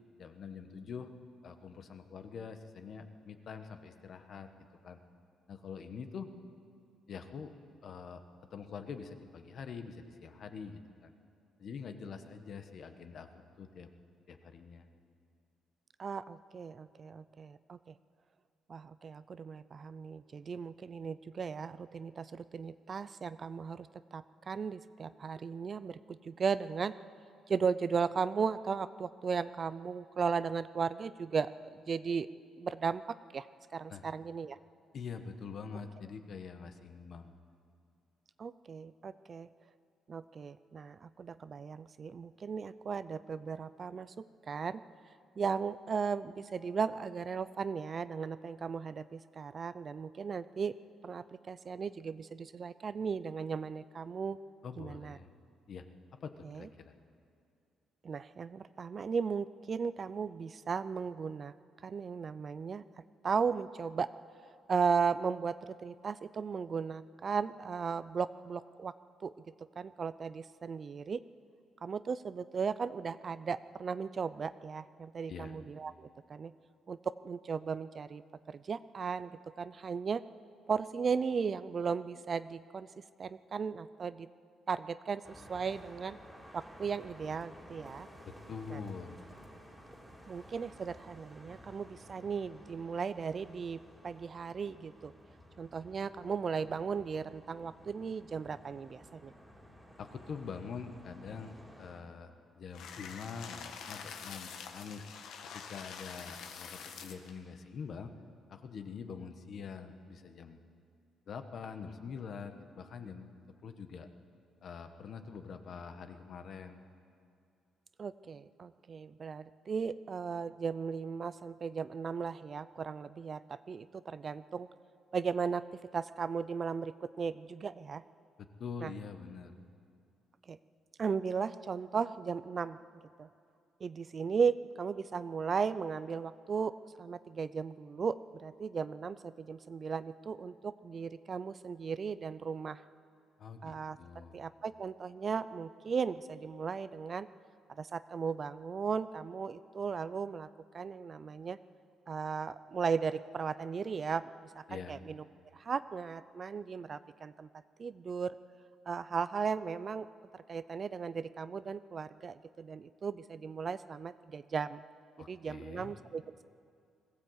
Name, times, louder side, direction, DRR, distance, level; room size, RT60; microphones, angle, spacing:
voice 1, 0.2-1.1 1.4-4.5 4.8-5.0 5.5-6.3 7.1-7.5 7.8-8.2 8.5-11.1 11.6-13.3 13.6-13.9 14.3-14.9 33.9-34.1 34.9-37.3 54.6-55.3 55.7-55.8 56.2-56.9 75.3-75.5 88.2-89.2 100.0-105.0 105.5-108.1 108.5-110.6 111.3-113.3 113.6-114.1 114.6-116.8 128.4-129.5 143.4-144.4 154.7-155.0 165.2-165.9, left 6 dB, 50° left, 8 dB, 1.3 m, -45 dB
voice 2, 16.0-17.9 18.7-26.9 27.5-32.3 32.6-33.5 33.7-34.6 38.4-39.5 40.1-44.8 45.4-50.7 51.0-54.4 54.8-55.2 56.4-56.7 58.0-61.5 61.8-62.8 63.2-64.1 64.7-68.9 69.2-69.3 69.8-71.2 71.8-76.5 76.9-78.2 78.5-79.3 79.6-80.2 80.7-82.9 83.2-84.3 84.7-86.2 86.5-88.1 88.7-88.8 90.3-95.1 95.6-99.3 118.0-124.7 125.1-128.0 128.8-128.9 130.5-130.6 131.0-132.8 133.2-133.3 133.8-136.7 137.0-142.8 143.6-144.0 144.3-147.3 147.7-150.5 150.7-151.6 152.1-154.3 154.5-155.2 155.5-157.5 157.8-158.4 158.9-160.1 160.3-164.8 165.3-166.4, right 6 dB, 35° right, 15 dB, 0.4 m, -36 dB
sound 1, 85.2-102.0, equal, 5° right, 2.8 m, -55 dB
sound 2, 102.7-107.3, left 6 dB, 75° left, 1.6 m, -46 dB
20.5 x 15.5 x 8.1 m, 2.4 s
cardioid pair, 130°, 0 cm